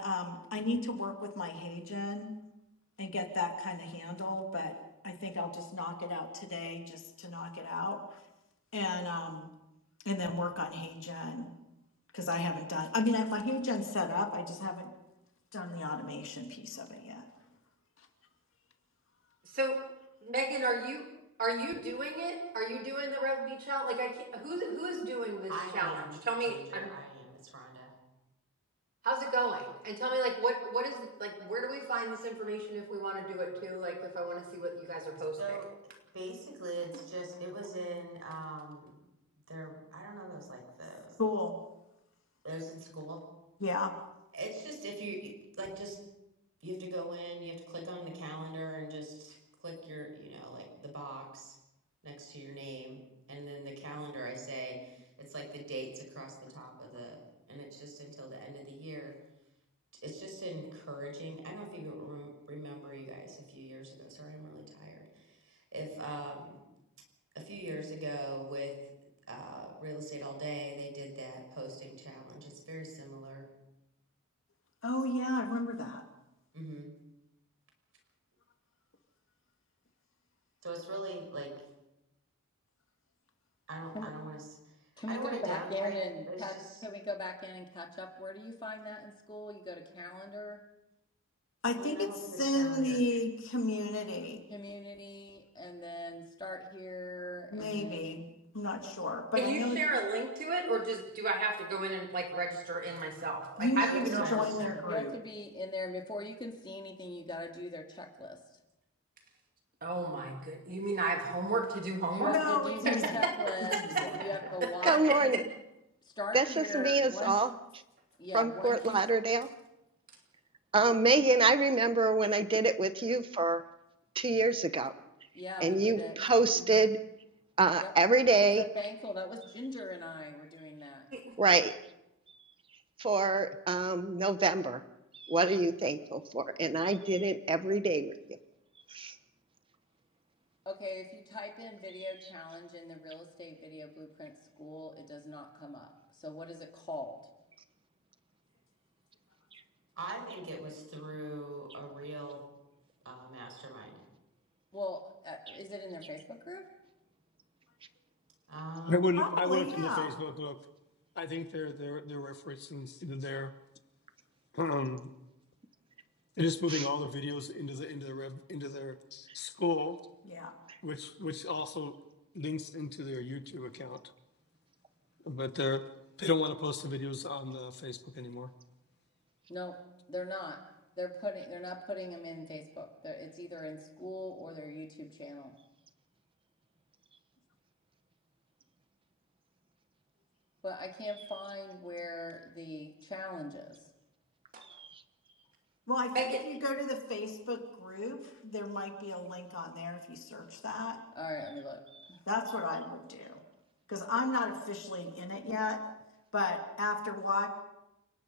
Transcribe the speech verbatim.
Um, I need to work with my Hagen and get that kind of handled, but I think I'll just knock it out today, just to knock it out. And, um, and then work on Hagen, because I haven't done, I mean, my Hagen's set up, I just haven't done the automation piece of it yet. So, Megan, are you are you doing it? Are you doing the Rev B challenge? Like, I can't, who's who's doing this I challenge? Am. Tell me. I'm, I am. It's Rhonda. How's it going? And tell me, like, what what is like? Where do we find this information if we want to do it too? Like, if I want to see what you guys are posting. So basically, it's just it was in um their I don't know. It was like the school. It was in school. Yeah. It's just if you like just. You have to go in, you have to click on the calendar and just click your, you know, like the box next to your name. And then the calendar, I say, it's like the dates across the top of the, and it's just until the end of the year. It's just encouraging. I don't know if you remember you guys a few years ago. Sorry, I'm really tired. If um, a few years ago with uh, Real Estate All Day, they did that posting challenge. It's very similar. Oh, yeah, I remember that. Mm-hmm. So it's really like I don't I don't want to can we go back in and catch, can we go back in and catch up? Where do you find that in school? You go to calendar? I think it's in the community. Community and then start here. Maybe. I'm not sure. But can you share a link to it, or just do I have to go in and like register in myself? Like you have to join their group. You have to be in there before you can see anything. You got to do their checklist. Oh my good! You mean I have homework to do homework? No, to do their checklist. You have to watch. Good morning. Start this here. Is me as all yeah, from Fort Lauderdale. Um, Megan, I remember when I did it with you for two years ago. Yeah. And you posted. Uh, yep. Every day. So thankful. That was Ginger and I were doing that. Right. For um, November. What are you thankful for? And I did it every day with you. Okay, if you type in video challenge in the Real Estate Video Blueprint School, it does not come up. So what is it called? I think it was through a real uh, mastermind. Well, uh, is it in their Facebook group? Um, I wouldn't. Probably, I went yeah. to the Facebook group. I think they're they're they're referencing into there. Um, they're just moving all the videos into the into the into their school. Yeah. Which which also links into their YouTube account. But they're they don't want to post the videos on the Facebook anymore. No, they're not. They're putting they're not putting them in Facebook. They're, it's either in school or their YouTube channel. But I can't find where the challenge is. Well, I think if you go to the Facebook group, there might be a link on there if you search that. All right, let me look. That's what I would do. Because I'm not officially in it yet, but after what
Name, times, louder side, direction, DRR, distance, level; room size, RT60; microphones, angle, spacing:
voice 1, 0.0-2.3 3.0-4.7 5.0-8.2 8.7-9.5 10.0-11.5 12.1-14.9 15.5-17.3 41.2-41.6 43.6-43.9 74.8-76.0 91.6-92.1 92.4-94.4 97.5-99.8 103.6-105.1 112.3-113.2 113.8-114.1 159.2-160.1 170.3-170.5 195.9-196.2 196.4-201.0 202.3-203.4 203.9-205.8 206.3-207.5, left 2 dB, 65° left, 4 dB, 2.7 m, -34 dB
voice 2, 20.3-21.0 21.4-26.9 29.0-35.4 99.4-104.4 109.8-112.4 112.9-113.0 113.2-113.3 113.7-114.0 114.8-115.2 131.1-131.3 194.5-194.6 196.1-196.4, right 2 dB, 40° right, 2 dB, 2.5 m, -33 dB
voice 3, 25.5-26.2 26.5-27.9 35.4-35.7 36.1-39.0 39.5-41.1 42.4-43.2 44.3-45.3 45.6-46.0 46.6-51.6 52.0-53.0 53.3-57.2 57.5-59.1 60.0-66.6 67.3-68.8 69.3-73.5 76.5-76.9 80.6-81.5 83.7-84.8 85.1-86.8 91.6-93.0 103.9-104.8 114.1-114.4 150.0-152.4 153.0-154.0 158.5-159.3, right 2 dB, 65° right, 4 dB, 5.7 m, -42 dB
voice 4, 85.0-86.6 86.8-90.6 94.5-98.2 98.9-99.0 104.8-108.4 112.1-115.3 116.2-117.3 118.2-119.0 125.3-126.2 126.5-126.8 127.8-127.9 128.4-131.1 140.7-147.2 154.7-156.7 179.5-179.8 180.1-180.6 181.0-185.5 190.6-193.8 201.2-201.8 202.1-202.2, left 2 dB, 20° left, 3 dB, 2.2 m, -41 dB
voice 5, 114.8-115.4 116.3-117.5 118.3-119.5 120.7-123.6 124.1-124.9 125.6-127.0 127.6-128.6 131.4-131.7 133.0-134.8 135.1-138.1 138.9-139.1 166.7-166.8 170.7-170.8 194.8-194.9, right 3 dB, 25° right, 12 dB, 0.9 m, -27 dB
voice 6, 158.9-160.6 161.2-163.5 164.5-165.1 166.4-170.0 170.8-171.9 172.3-174.0 175.2-175.8 176.2-178.5, left 3 dB, 45° left, 12 dB, 1.1 m, -34 dB
29.5 x 19.0 x 5.6 m, 0.90 s
head